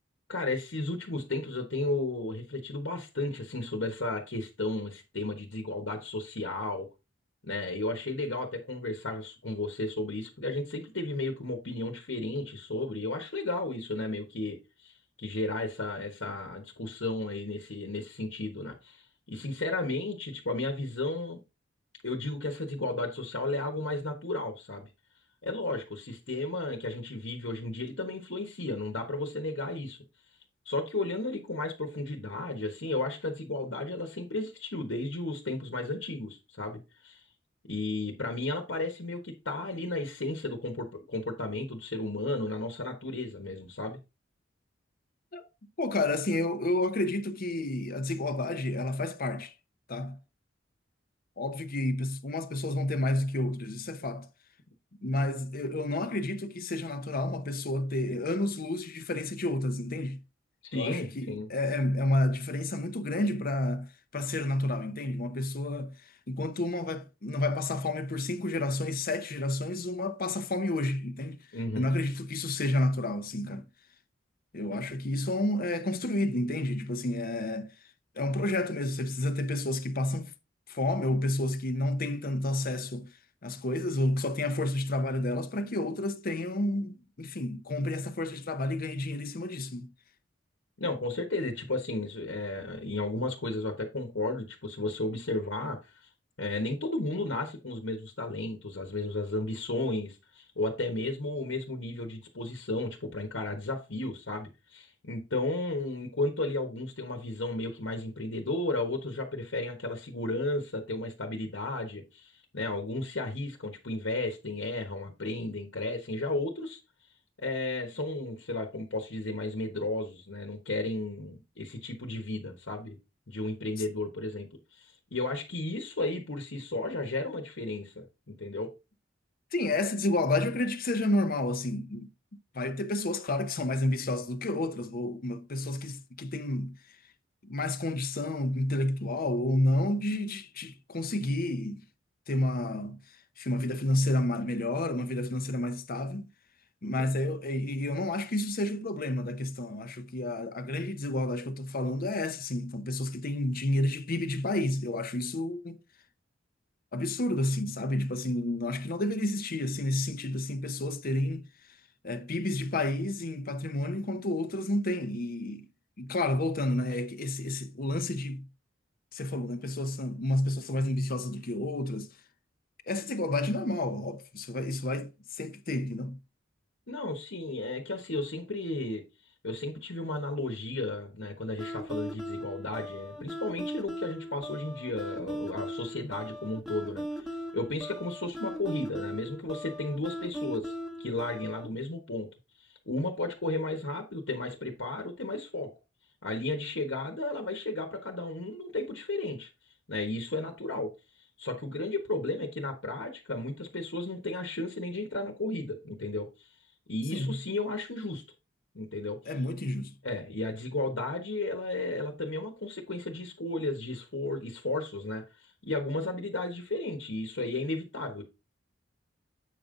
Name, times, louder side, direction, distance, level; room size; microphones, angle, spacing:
voice 1, 0.3-6.9 7.4-14.6 14.8-14.9 15.2-19.0 19.3-21.4 22.0-24.9 25.4-30.0 30.6-37.2 37.7-44.0 60.6-61.5 71.5-71.9 90.8-95.8 96.4-116.8 117.4-123.0 123.3-124.5 124.8-128.7 176.9-179.0 179.4-187.3 187.5-192.3 192.9-195.7 196.2-199.5 199.9-200.9 201.4-206.5 206.9-208.2 208.7-209.2 210.0-218.2, left 2 dB, 80° left, 1.3 m, -34 dB
voice 2, 45.8-49.5 49.9-50.2 51.4-54.3 55.0-60.2 60.7-63.9 64.1-65.9 66.3-71.4 71.8-73.6 74.5-77.7 78.2-80.3 80.7-83.1 83.4-89.9 129.5-132.1 132.5-136.7 137.4-141.8 142.3-143.0 143.4-146.2 146.8-155.8 156.9-161.5 162.0-165.7 166.0-168.5 169.1-172.1 172.9-176.2 207.1-207.4 209.2-209.9, left 1 dB, 50° left, 0.8 m, -30 dB
sound 1, 181.6-191.7, equal, ahead, 1.0 m, -38 dB
8.5 x 5.3 x 3.8 m
head